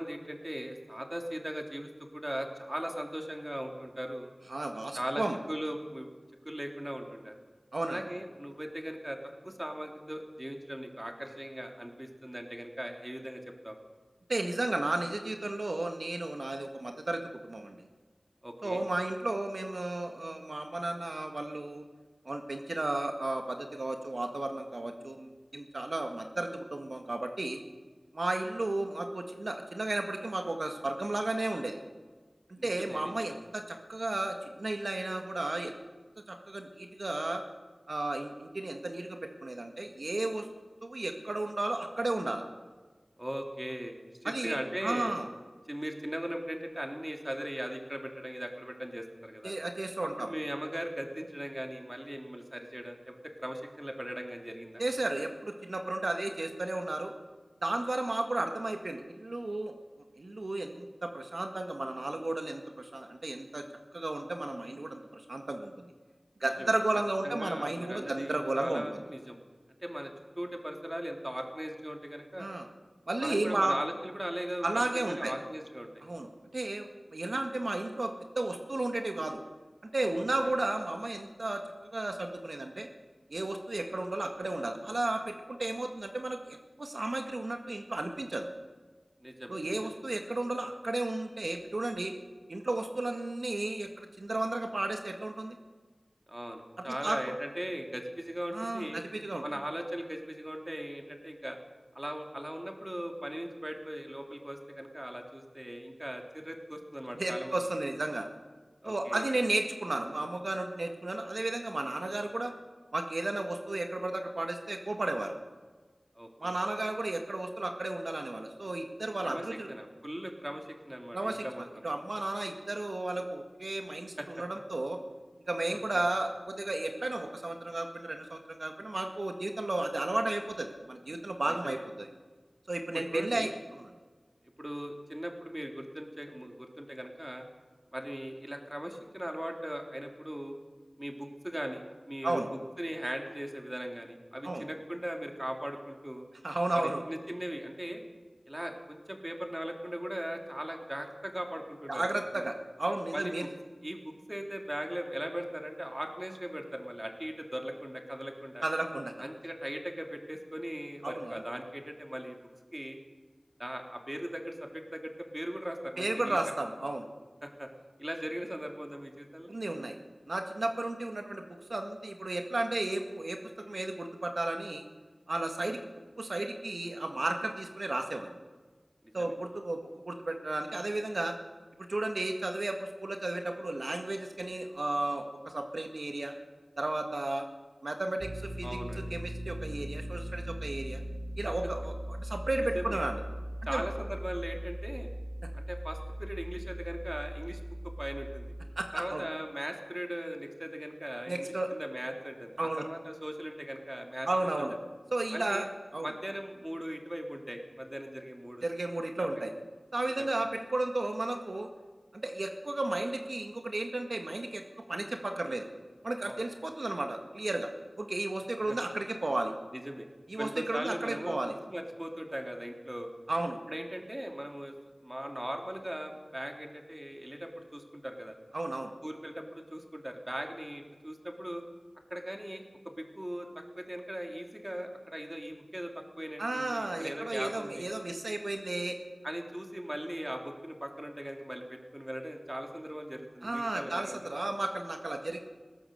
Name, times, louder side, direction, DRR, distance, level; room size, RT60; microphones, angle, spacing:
voice 1, 0.0-4.3 4.9-6.1 6.4-7.3 7.9-9.2 9.4-13.8 18.4-18.8 32.6-33.4 43.2-45.1 45.7-49.5 50.2-54.8 66.4-66.7 67.2-69.4 69.8-72.5 73.2-76.0 80.2-80.5 89.2-89.8 96.3-99.0 99.4-101.6 101.9-107.6 108.8-109.3 116.1-116.5 119.2-121.6 124.2-124.3 125.7-126.1 131.4-131.8 132.9-133.5 134.6-137.4 137.9-140.6 141.0-142.4 142.8-146.2 146.7-148.0 148.5-152.1 152.4-152.5 153.1-153.3 153.8-158.6 159.2-162.4 162.7-163.0 163.6-166.5 167.4-167.7 168.0-169.5 179.2-179.3 188.6-189.0 192.7-193.0 193.7-195.1 195.5-198.5 198.9-204.7 205.3-205.7 206.0-208.6 210.2-210.3 216.2-216.4 218.6-218.8 219.7-220.1 220.4-221.4 221.7-223.1 223.7-224.7 225.0-228.3 229.0-231.6 232.1-233.5 233.7-237.9 239.2-244.3, equal, 20° right, 3 dB, 3.4 m, -39 dB
voice 2, 4.5-5.4 7.7-8.0 14.3-17.8 18.6-21.8 22.3-27.6 28.1-31.8 32.5-35.7 36.3-37.4 37.9-40.5 40.8-42.4 44.2-45.3 49.4-50.3 54.8-57.1 57.6-59.7 60.2-63.6 63.9-65.9 66.4-68.8 72.4-72.7 73.1-73.8 74.6-75.3 76.0-79.4 79.9-81.6 81.9-82.9 83.3-88.5 89.5-92.1 92.5-95.6 96.9-97.2 98.5-99.4 107.2-108.3 108.8-112.5 112.9-115.4 116.4-119.7 121.1-121.4 121.8-125.0 125.5-132.1 132.7-133.9 142.2-142.5 144.4-144.6 146.4-147.0 151.9-153.5 158.6-159.1 161.0-161.4 166.0-167.1 169.5-169.9 170.3-171.4 171.7-174.8 175.3-175.8 176.2-178.3 179.1-181.3 181.9-186.3 186.8-187.4 187.8-188.8 189.1-191.0 191.4-193.2 193.7-193.8 198.8-199.2 201.3-201.7 202.6-202.8 204.3-204.7 205.1-205.7 205.9-206.1 208.6-209.5 209.9-211.7 212.1-214.6 214.9-215.7 216.0-217.7 218.0-219.5 220.3-221.5 223.3-223.6 228.5-228.9 236.4-239.0 243.4-245.4, right 2 dB, 75° right, 4 dB, 1.7 m, -33 dB
sound 1, 188.2-198.7, right 1 dB, 60° right, 3.4 m, -39 dB
20.0 x 17.5 x 7.9 m, 1.4 s
wide cardioid pair, 45°, 0 cm